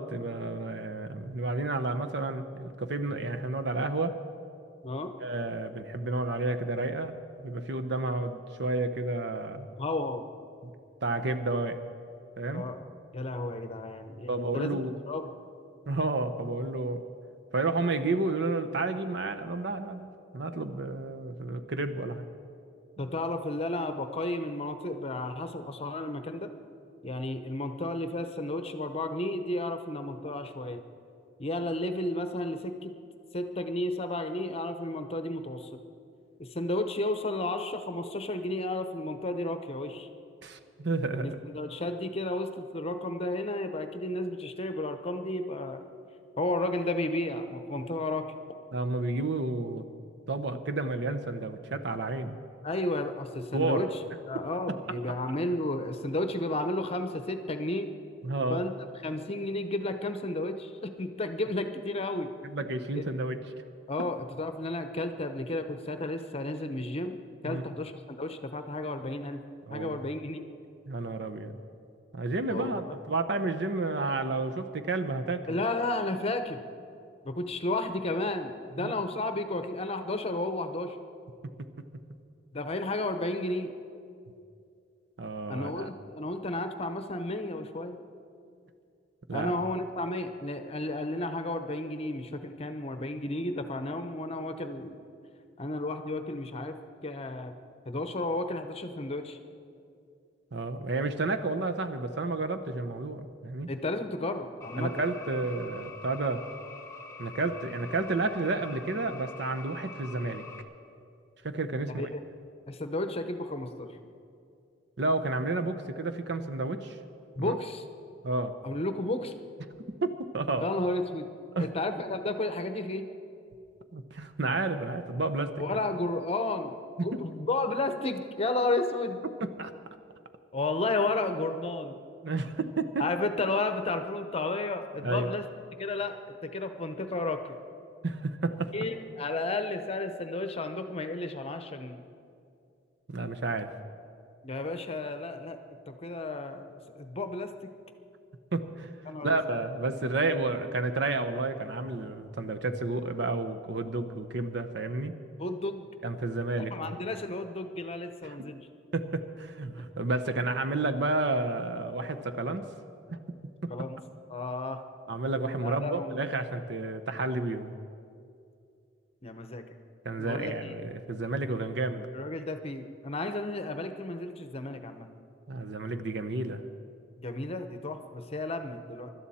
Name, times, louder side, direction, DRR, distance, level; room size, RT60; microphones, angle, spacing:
voice 1, 0.0-4.2 5.2-7.1 7.4-9.7 10.6-10.7 11.0-11.8 12.4-12.7 14.3-15.0 15.9-17.0 17.5-22.2 23.0-23.1 40.4-41.4 48.7-49.8 50.3-52.4 53.5-53.9 58.2-58.6 62.4-63.4 67.4-67.7 69.7-70.0 70.9-71.6 72.1-75.5 78.7-78.9 85.2-85.9 89.3-89.5 100.5-103.7 104.7-106.4 107.2-110.4 111.4-112.1 115.0-117.0 117.4-117.6 118.2-118.5 119.9-120.6 121.6-121.7 123.9-125.6 127.0-127.1 129.4-129.7 132.2-133.1 135.0-135.3 138.0-138.7 143.1-143.7 148.5-148.9 149.2-155.1 156.0-156.9 158.9-162.7 163.1-163.2 163.6-163.7 165.1-167.7 170.0-172.1 175.5-176.6, right 2 dB, 65° right, 8 dB, 0.8 m, -31 dB
voice 2, 9.8-10.2 12.5-12.8 13.1-14.8 15.1-15.3 23.0-26.5 27.0-30.8 31.4-32.9 33.3-35.8 36.4-40.1 41.1-45.8 46.4-48.2 52.6-53.9 54.3-57.9 58.5-58.7 59.0-62.3 62.9-63.1 63.9-67.2 67.4-67.9 68.2-69.4 69.7-70.4 72.5-73.0 75.5-76.6 77.2-81.0 82.5-83.7 85.5-88.0 89.3-95.0 95.6-96.7 97.0-97.5 97.9-99.4 103.7-104.9 111.9-112.2 112.7-113.9 117.4-117.8 118.6-119.3 120.6-121.2 121.6-123.1 125.6-126.7 127.0-129.2 130.5-132.0 133.0-135.5 135.8-136.2 136.4-137.4 138.7-142.0 144.4-145.6 145.9-147.7 149.1-149.4 155.4-155.8 156.7-158.7 163.7-164.0 164.3-164.8 165.6-166.2 169.2-169.6 170.2-170.7 172.1-175.1 177.2-179.1, left 2 dB, 35° left, 8 dB, 0.8 m, -32 dB
sound 1, 104.6-110.6, left 4 dB, 15° left, 1.2 m, -45 dB
24.0 x 12.5 x 4.3 m, 2.4 s
head